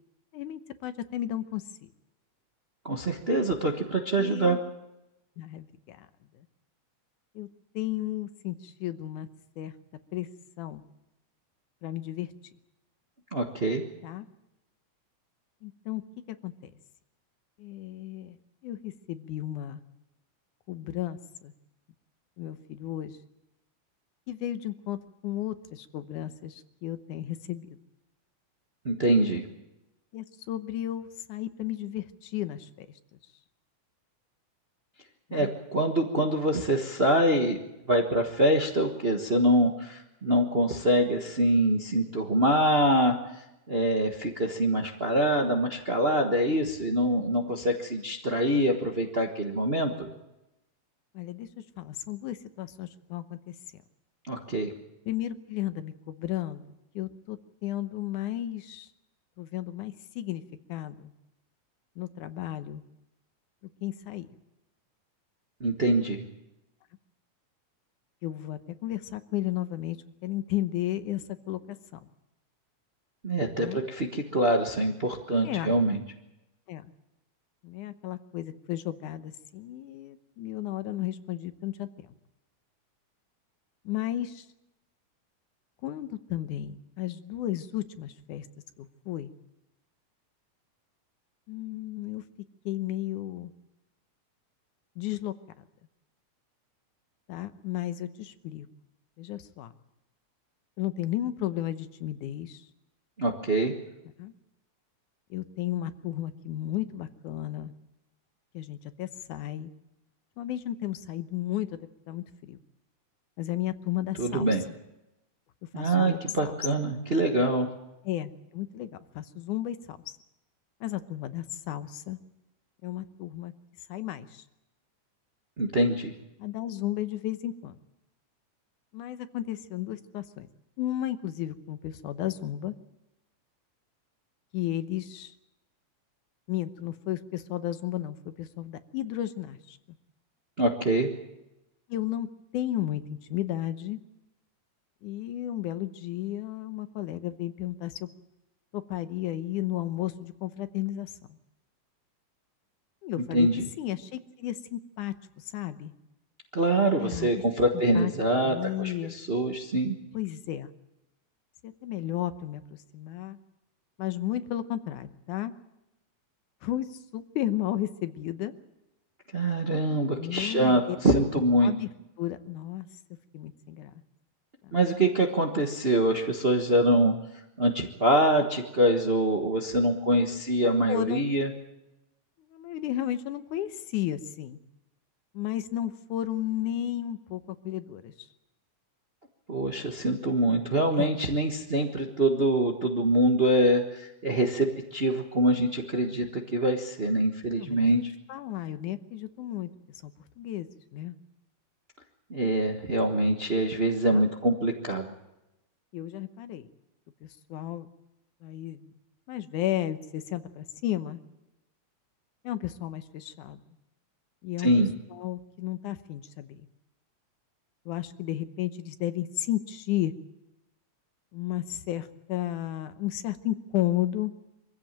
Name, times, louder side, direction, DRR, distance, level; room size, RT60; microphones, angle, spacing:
voice 1, 0.3-1.9 4.2-4.6 5.4-6.1 6.4-6.5 7.4-7.5 7.7-9.3 9.6-9.7 10.1-10.3 10.6-10.8 11.8-12.3 14.0-14.3 15.6-16.0 16.3-16.7 17.6-18.4 18.6-19.8 20.7-21.2 21.4-21.5 22.4-23.2 24.3-27.7 30.1-32.9 35.3-35.5 51.1-51.5 51.8-53.5 55.1-58.9 59.4-60.4 60.7-61.1 62.0-62.8 63.8-64.3 68.2-70.0 70.2-71.8 73.6-73.8 75.5-75.7 76.7-76.9 77.6-81.9 83.9-84.5 85.8-88.5 88.8-89.3 91.5-92.2 92.7-93.5 95.0-95.3 97.3-98.7 99.2-99.7 100.8-102.7 104.2-104.3 105.3-107.7 108.5-109.7 110.4-111.8 112.1-112.6 113.4-114.6 115.8-116.6 118.1-120.0 120.8-122.2 122.8-123.5 123.9-124.4 126.4-127.8 128.9-130.5 130.8-132.8 134.5-135.3 136.5-139.8 141.9-142.3 142.5-144.0 145.0-148.1 148.7-151.1 153.0-153.5 153.8-155.9 157.0-157.3 157.9-158.1 158.4-159.1 160.1-160.7 161.6-162.6 162.9-163.4 164.0-165.5 166.6-168.5 170.2-171.0 171.3-171.9 172.2-172.9 173.3-173.9 174.6-174.8 180.6-181.2 182.5-184.6 185.3-188.3 190.9-191.1 197.6-197.9 198.3-199.7 200.0-201.2 204.1-204.3 205.9-206.7 207.2-207.9 208.4-208.9 209.3-211.2 212.4-213.6 214.4-216.6 217.9-220.1 221.3-224.3, left 13 dB, 85° left, 11 dB, 2.5 m, -33 dB
voice 2, 2.8-4.6 13.3-13.8 28.8-29.4 35.3-37.6 37.9-43.2 43.7-50.1 54.3-54.7 65.6-66.3 73.2-76.0 103.2-103.7 114.2-114.6 115.7-117.7 125.6-126.1 140.6-141.1 153.3-153.6 156.5-159.9 169.3-171.7 174.7-177.1 177.6-181.5 189.5-198.1 202.3-205.1 214.6-214.9, right 1 dB, 40° right, 2 dB, 0.8 m, -25 dB
24.0 x 15.5 x 8.9 m, 0.93 s
omnidirectional pair, 3.5 m